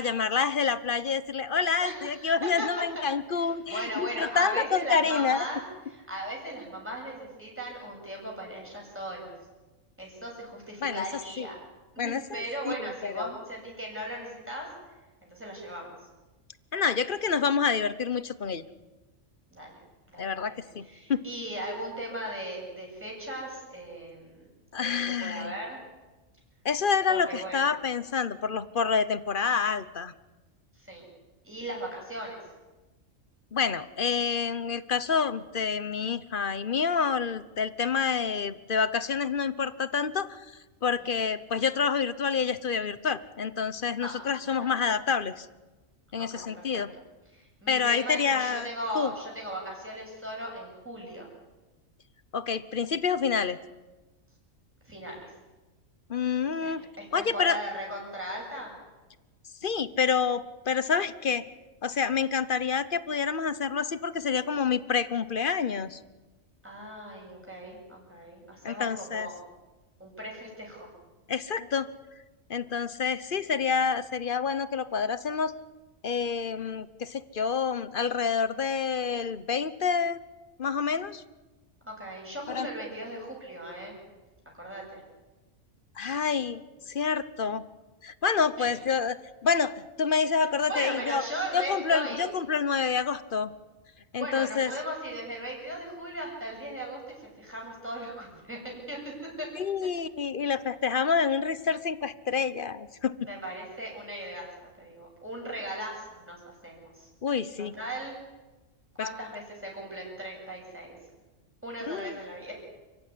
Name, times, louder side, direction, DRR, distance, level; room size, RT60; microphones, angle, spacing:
voice 1, 0.0-5.4 10.8-11.0 11.4-11.5 12.0-13.3 16.7-18.6 20.2-21.3 24.7-25.6 26.6-30.1 33.5-45.5 46.1-46.9 47.7-48.7 48.9-49.1 52.3-53.6 56.1-56.8 57.1-57.6 59.6-61.4 61.8-66.0 68.6-69.3 71.3-71.9 72.5-75.5 76.0-80.2 80.6-81.2 82.5-82.7 86.0-86.6 86.9-87.7 88.0-91.2 91.5-93.5 94.1-94.7 99.5-103.2 107.2-107.8 109.0-109.1 111.9-112.2, left 6 dB, 45° left, 15 dB, 1.0 m, -28 dB
voice 2, 1.8-2.7 3.3-5.6 5.9-9.3 10.0-11.6 11.9-14.7 15.3-15.9 19.5-19.7 20.1-24.5 24.8-25.8 27.1-27.7 30.8-31.0 31.4-32.4 41.0-41.1 44.0-44.1 44.4-44.7 46.2-46.8 47.3-51.3 54.8-55.3 56.6-56.7 57.0-58.7 66.6-69.3 70.0-70.9 81.8-83.9 84.6-85.0 88.6-88.7 90.7-92.2 94.2-99.5 103.2-107.1 107.6-108.1 109.0-111.0 111.6-112.5, right 1 dB, 10° right, -2 dB, 7.9 m, -38 dB
29.0 x 15.5 x 9.9 m, 1.2 s
omnidirectional pair, 1.4 m